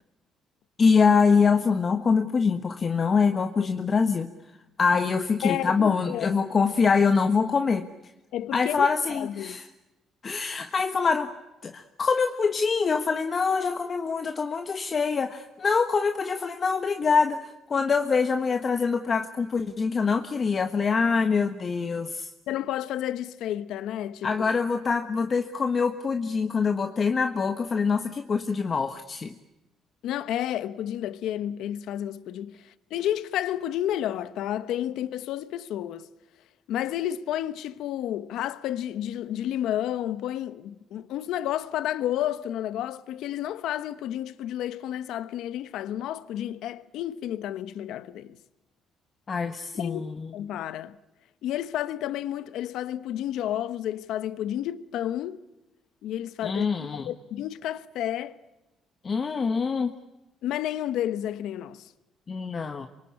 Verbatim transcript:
E aí ela falou, não come pudim, porque não é igual ao pudim do Brasil. Aí eu fiquei, tá É, bom, eu vou confiar e eu não vou comer. é Aí porque falaram eles assim, fazem. aí falaram, come um pudim. Eu falei, não, eu já comi muito, eu tô muito cheia. Não, come pudim. Eu falei, não, obrigada. Quando eu vejo a mulher trazendo o prato com pudim que eu não queria, eu falei, ai, meu Deus. Você não pode fazer a desfeita, né? Tipo, Agora eu vou, tá, vou ter que comer o pudim. Quando eu botei na boca, eu falei, nossa, que gosto de morte. não, é, o pudim daqui, é- eles fazem os pudim. Tem gente que faz um pudim melhor, tá? Tem, tem pessoas e pessoas. Mas eles põem, tipo, raspa de, de, de limão, põem uns negócios para dar gosto no negócio, porque eles não fazem o pudim tipo de leite condensado que nem a gente faz. O nosso pudim é infinitamente melhor que o deles. Ai, sim. Compara. E eles fazem também muito, eles fazem pudim de ovos, eles fazem pudim de pão, e eles fazem Hum, pudim de café, hum, hum. mas nenhum deles é que nem o nosso. Não.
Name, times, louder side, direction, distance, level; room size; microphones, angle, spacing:
voice 1, 0.8-4.3 4.8-7.9 8.5-9.7 10.2-11.3 11.6-22.3 24.2-29.3 49.3-50.3 56.4-57.1 59.0-59.9 62.3-62.9, left 5 dB, 35° left, 1.4 m, -24 dB
voice 2, 5.4-6.3 8.3-9.6 22.5-24.5 30.0-36.1 36.7-48.4 49.7-50.1 50.3-50.9 51.4-55.4 56.0-56.7 57.0-58.4 60.4-61.9, left 11 dB, 80° left, 1.1 m, -31 dB
26.5 x 23.5 x 8.6 m
cardioid pair, 100°, 0 cm